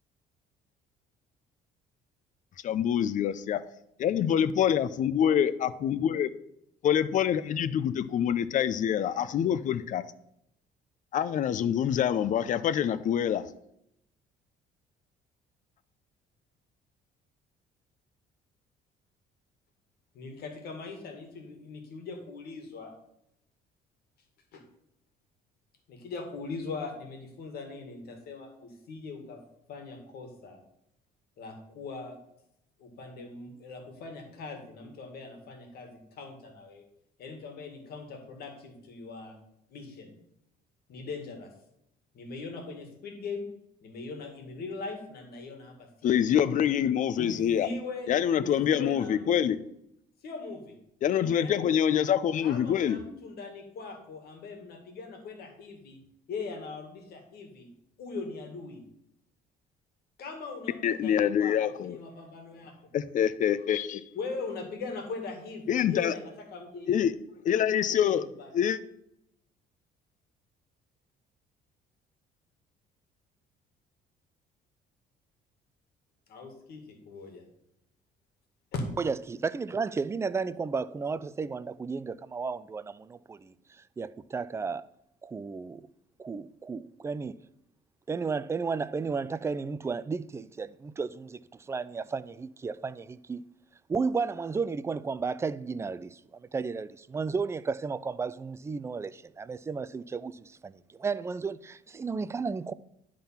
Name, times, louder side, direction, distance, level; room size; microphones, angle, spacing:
voice 1, 2.6-3.6 4.0-6.3 6.8-10.0 11.1-13.4 46.0-47.7 48.1-49.6 51.0-53.0 60.8-62.0 62.9-64.0 65.7-66.1 66.9-67.1 67.4-68.2 68.5-68.8, left 9 dB, 50° left, 0.5 m, -26 dB
voice 2, 20.1-22.9 24.5-24.6 25.9-29.4 29.7-30.6 31.4-32.2 32.8-36.8 37.2-39.4 39.7-40.1 40.9-41.5 42.1-43.5 43.8-46.2 47.2-49.6 50.2-50.8 51.1-51.6 52.4-56.0 56.3-57.7 58.0-58.8 60.2-62.7 64.1-67.0 67.9-68.5 76.3-77.4 78.7-78.8, left 4 dB, 65° left, 1.9 m, -40 dB
voice 3, 79.0-84.9 85.2-85.9 86.2-87.4 88.1-93.4 93.9-102.7, right 5 dB, 15° right, 0.3 m, -33 dB
10.5 x 3.8 x 5.7 m
cardioid pair, 110°, 17 cm